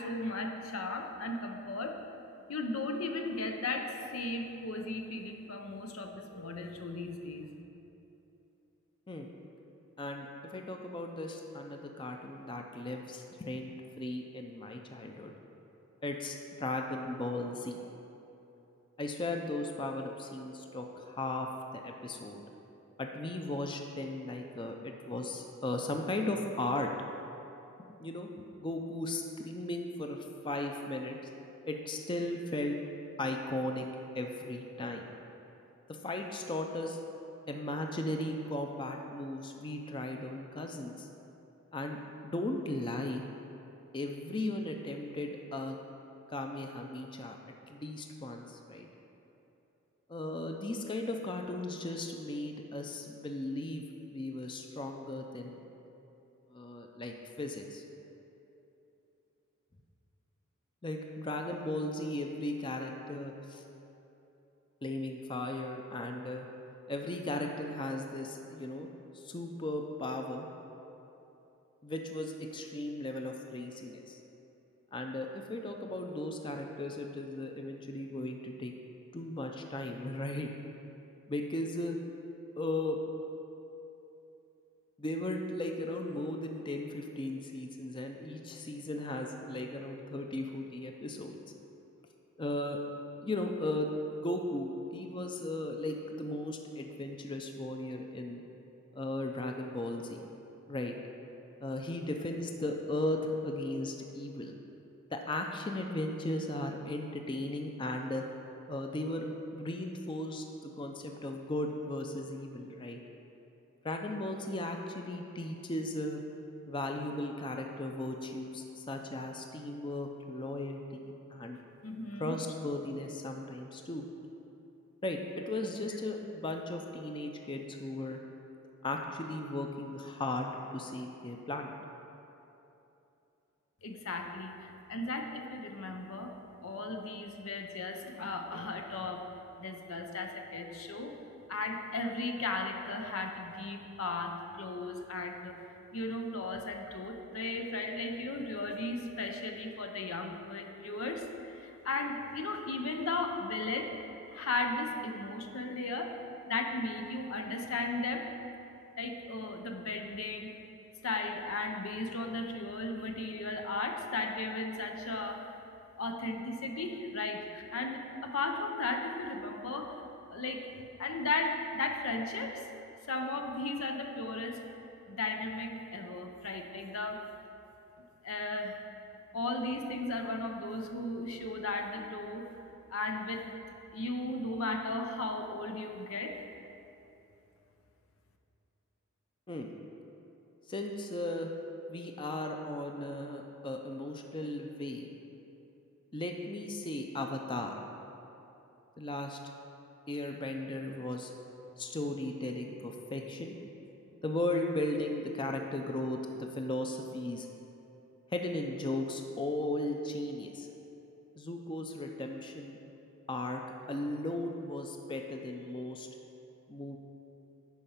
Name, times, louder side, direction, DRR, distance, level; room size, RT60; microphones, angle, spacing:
voice 1, 0.0-2.0 2.5-7.5 121.8-122.4 133.8-136.3 136.6-139.2 139.6-141.1 141.5-145.6 145.9-153.9 154.2-156.1 156.5-158.3 159.0-160.5 161.0-165.5 166.0-169.9 170.3-172.6 173.1-174.6 175.1-177.2 178.2-178.8 179.3-182.4 182.9-183.4 183.9-186.4, left 3 dB, 90° left, 4 dB, 0.7 m, -36 dB
voice 2, 10.0-15.3 16.0-17.8 19.0-22.4 23.0-26.9 28.0-31.2 31.6-32.8 33.2-33.9 34.1-35.1 35.9-37.0 37.5-41.1 41.7-43.2 43.9-45.8 46.3-47.4 47.7-48.9 50.1-53.8 54.1-55.6 56.5-57.8 60.8-63.6 64.8-66.5 66.9-68.9 69.1-70.5 71.8-74.2 74.9-78.7 79.1-80.5 81.3-82.0 82.6-83.0 85.0-91.3 92.4-92.8 93.2-98.4 98.9-100.3 100.7-100.9 101.6-104.6 105.1-108.2 108.7-109.3 109.5-113.0 113.8-116.2 116.7-121.6 122.2-124.1 125.0-128.2 128.8-131.7 189.5-189.7 190.7-191.5 191.9-195.1 196.1-197.8 199.0-199.4 200.1-201.3 201.8-203.6 204.2-207.5 208.3-210.7 211.4-212.8 213.3-213.6 213.9-216.1 216.7-217.0, left 1 dB, 25° left, 4 dB, 0.5 m, -36 dB
10.5 x 4.4 x 5.7 m, 2.9 s
head